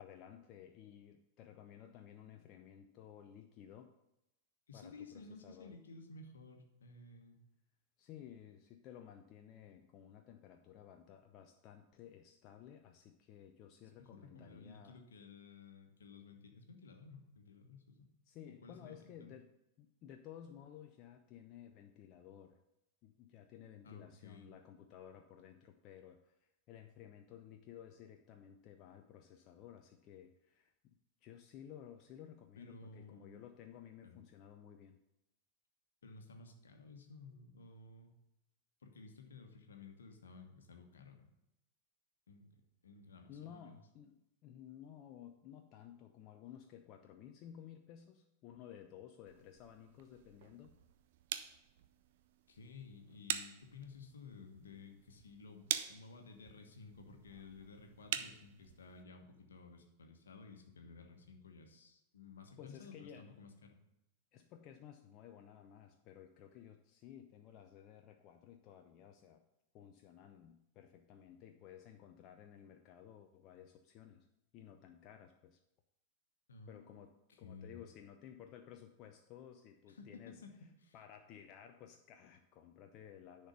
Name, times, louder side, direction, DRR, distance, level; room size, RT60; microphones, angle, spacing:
voice 1, 0.0-3.9 4.7-5.8 8.0-15.0 18.3-22.6 23.0-35.0 43.3-50.8 62.6-63.3 64.3-69.4 69.7-74.3 74.5-75.6 76.7-80.4 80.9-83.5, left 9 dB, 40° left, 6 dB, 0.6 m, -55 dB
voice 2, 4.7-7.4 14.1-18.1 18.5-19.3 23.8-24.5 32.6-33.4 34.0-34.2 36.0-38.1 38.8-41.3 42.3-42.5 42.8-43.8 52.5-63.8 76.5-77.8 79.9-80.5 80.8-80.9, left 4 dB, 70° left, 4 dB, 1.3 m, -55 dB
Stove Knobs, 49.3-59.0, right 11 dB, 55° right, 0.6 m, -45 dB
10.0 x 4.4 x 6.7 m, 0.87 s
figure-of-eight pair, 90°, 0 cm